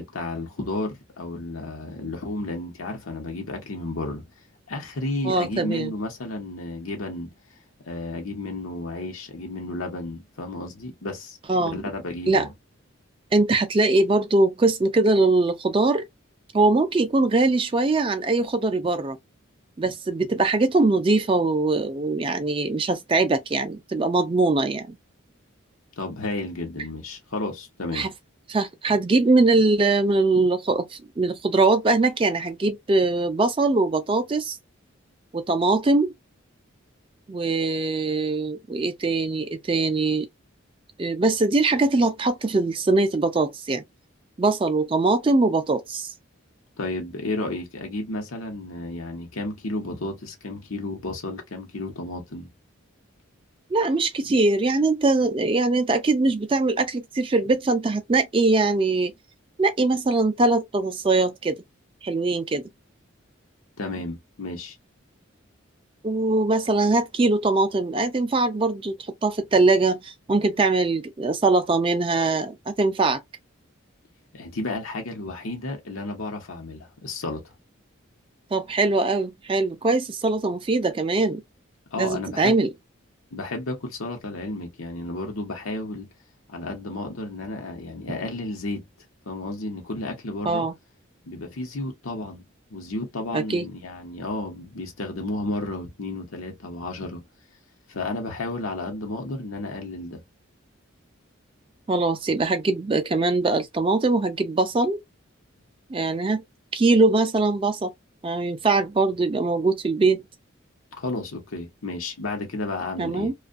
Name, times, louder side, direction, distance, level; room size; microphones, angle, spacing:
voice 1, 0.0-4.2 4.7-7.3 7.9-12.5 26.0-28.1 46.8-52.5 63.8-64.8 74.3-77.5 81.9-82.5 83.3-86.1 86.5-88.8 89.3-90.7 91.3-92.4 92.7-97.2 97.9-100.2 111.0-113.3, left 2 dB, 85° left, 0.9 m, -32 dB
voice 2, 5.2-5.9 11.5-11.8 12.3-12.5 13.3-16.1 16.5-19.2 19.8-25.0 27.9-28.1 28.5-34.6 35.3-36.1 37.3-40.3 41.0-43.8 44.4-46.1 53.7-59.1 59.6-61.6 62.0-62.7 66.0-73.2 78.5-81.4 82.0-82.7 90.5-90.7 93.3-93.7 101.9-105.0 105.9-106.4 106.7-107.9 108.2-110.2 113.0-113.3, right 3 dB, 25° right, 0.3 m, -22 dB
2.6 x 2.4 x 2.4 m
head